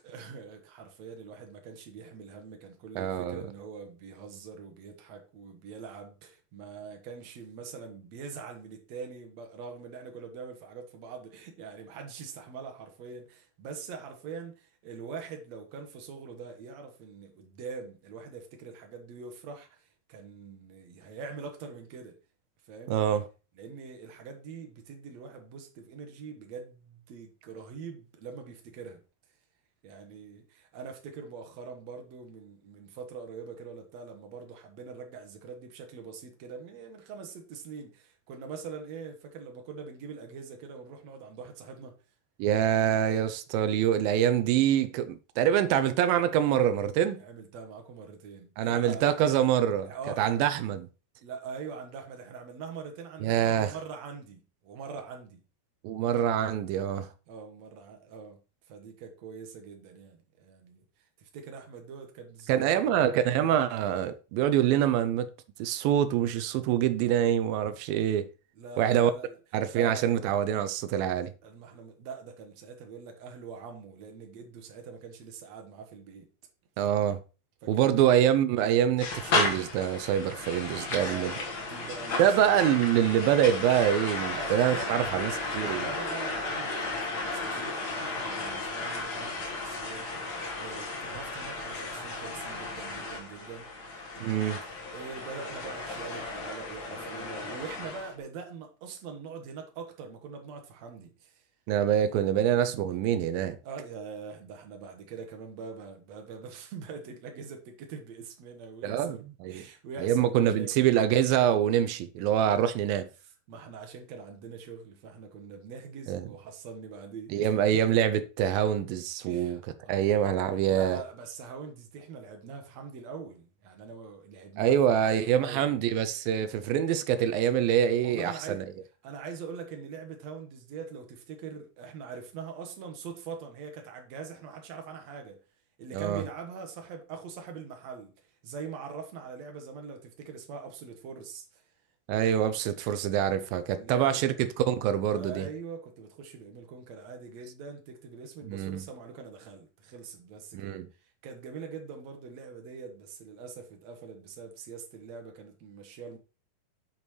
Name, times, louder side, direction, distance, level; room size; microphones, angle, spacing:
voice 1, 0.0-22.2 22.7-23.0 23.6-29.0 29.8-42.0 47.2-49.4 49.8-50.5 51.2-55.4 57.3-58.4 58.7-60.8 61.2-63.1 68.5-69.4 69.7-70.2 71.4-76.3 77.6-78.1 80.9-82.5 84.1-85.2 85.6-90.2 90.5-93.7 94.2-101.4 101.9-102.2 103.6-110.9 112.4-112.7 113.2-117.6 119.3-120.3 120.7-125.7 128.0-128.6 129.0-135.4 135.8-141.7 143.7-144.2 145.1-156.2, right 5 dB, 60° right, 2.3 m, -43 dB
voice 2, 3.0-3.4 22.9-23.3 42.4-47.2 48.6-49.9 50.2-50.9 53.2-53.7 55.8-57.1 62.5-65.3 65.6-68.3 68.8-69.1 69.5-71.3 76.8-77.2 77.7-81.3 82.2-85.9 94.2-94.6 101.7-103.6 108.8-109.6 110.0-113.1 116.1-116.2 117.3-119.6 119.9-121.0 124.6-128.6 135.9-136.2 142.1-145.5 148.5-148.8 150.5-150.9, right 10 dB, 90° right, 2.5 m, -25 dB
sound 1, 79.0-98.1, left 3 dB, 50° left, 1.2 m, -34 dB
8.2 x 6.9 x 3.2 m
omnidirectional pair, 4.0 m